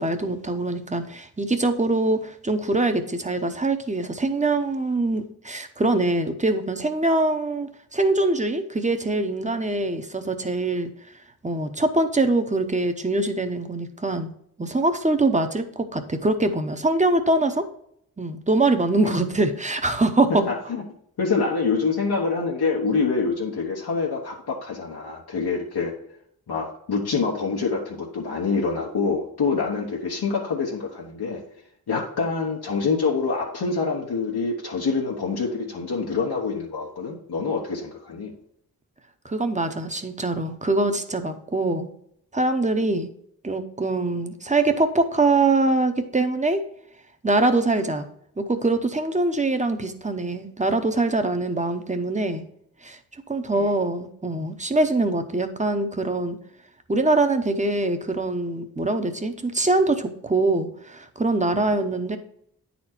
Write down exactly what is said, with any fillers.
말도 못하고 그러니까 이기적으로 좀 굴어야겠지. 자기가 살기 위해서 생명, 그러네. 어떻게 보면 생명, 생존주의? 그게 제일 인간에 있어서 제일, 어, 첫 번째로 그렇게 중요시되는 거니까, 뭐 성악설도 맞을 것 같아. 그렇게 보면. 성경을 떠나서? 응, 너 말이 맞는 것 같아. 그래서 나는 요즘 생각을 하는 게 우리 왜 요즘 되게 사회가 각박하잖아. 되게 이렇게 막 묻지마 범죄 같은 것도 많이 일어나고 또 나는 되게 심각하게 생각하는 게 약간 정신적으로 아픈 사람들이 저지르는 범죄들이 점점 늘어나고 있는 것 같거든. 너는 어떻게 생각하니? 그건 맞아, 진짜로. 그거 진짜 맞고, 사람들이 조금 살기 퍽퍽하기 때문에, 나라도 살자. 그리고 그것도 생존주의랑 비슷하네. 나라도 살자라는 마음 때문에 조금 더, 어, 심해지는 것 같아. 약간 그런, 우리나라는 되게 그런, 뭐라고 해야 되지? 좀 치안도 좋고, 그런 나라였는데,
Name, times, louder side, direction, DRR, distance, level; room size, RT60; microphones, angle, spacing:
voice 1, 0.0-10.9 11.4-14.3 14.6-17.7 18.2-20.5 39.2-41.9 42.3-43.1 43.4-46.6 47.2-48.1 48.4-52.4 52.8-53.0 53.3-56.4 56.9-62.2, right 2 dB, 20° right, 7 dB, 0.9 m, -23 dB
voice 2, 20.3-20.8 21.2-25.9 26.5-31.4 31.9-38.3 53.5-53.7 61.5-61.7, left 4 dB, 85° left, -2 dB, 1.2 m, -26 dB
9.6 x 4.3 x 4.4 m, 0.70 s
wide cardioid pair, 90°, 38 cm